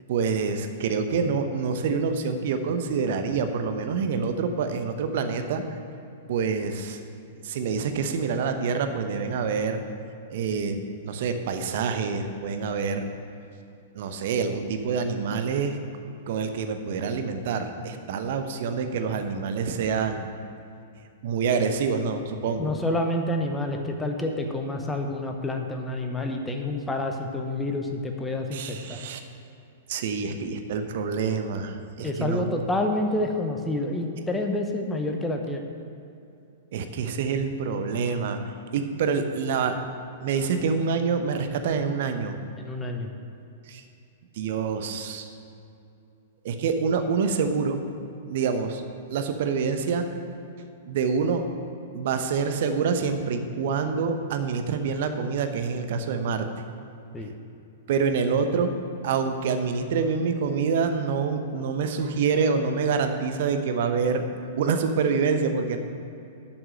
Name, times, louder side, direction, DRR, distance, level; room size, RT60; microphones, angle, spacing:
voice 1, 0.1-5.6 6.3-7.0 7.4-9.8 10.3-13.1 13.9-15.8 16.3-20.3 21.2-22.7 28.5-29.2 29.9-32.4 36.7-38.4 38.7-39.8 40.2-42.4 43.7-43.8 44.3-45.3 46.4-47.8 48.3-48.8 49.1-50.1 50.9-51.5 51.9-56.5 57.9-58.7 59.0-64.2 64.6-65.8, right 5 dB, 50° right, 8 dB, 0.9 m, -26 dB
voice 2, 22.6-29.1 32.0-35.6 42.6-43.1 57.1-57.3, left 1 dB, 10° left, 3 dB, 0.9 m, -28 dB
11.0 x 5.9 x 6.5 m, 2.7 s
figure-of-eight pair, 105°, 0 cm